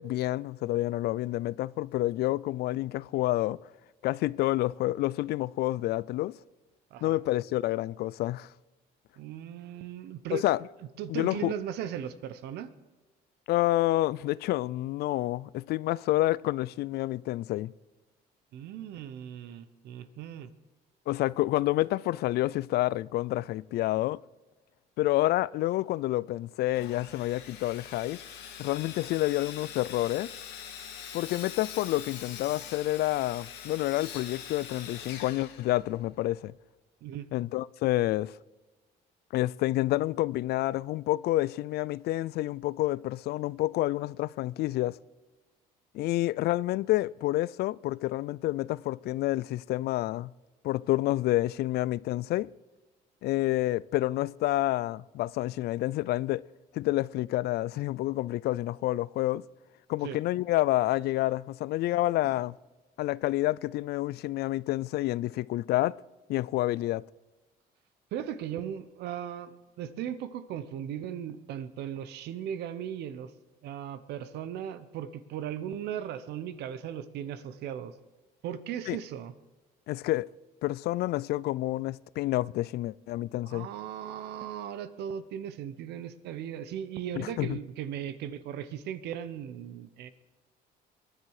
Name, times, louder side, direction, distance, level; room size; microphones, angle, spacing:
voice 1, 0.0-3.6 4.0-6.3 7.0-8.5 10.3-10.6 11.1-11.5 13.5-17.7 21.1-24.2 25.0-28.2 28.6-30.3 31.1-36.5 37.3-38.3 39.3-45.0 45.9-50.3 50.6-52.5 53.2-56.4 56.7-59.4 59.9-62.5 63.0-66.0 66.3-67.0 78.9-79.0 79.9-80.3 80.6-83.7 87.2-87.6, left 16 dB, 70° left, 0.4 m, -28 dB
voice 2, 9.2-10.5 11.0-12.7 18.5-20.5 37.0-37.3 60.0-60.2 62.2-62.4 68.1-73.3 73.6-77.9 78.4-79.3 83.5-90.1, right 9 dB, 80° right, 1.1 m, -37 dB
Sawing, 26.7-36.2, left 8 dB, 90° left, 2.3 m, -44 dB
22.5 x 10.0 x 4.9 m
cardioid pair, 110°, 17 cm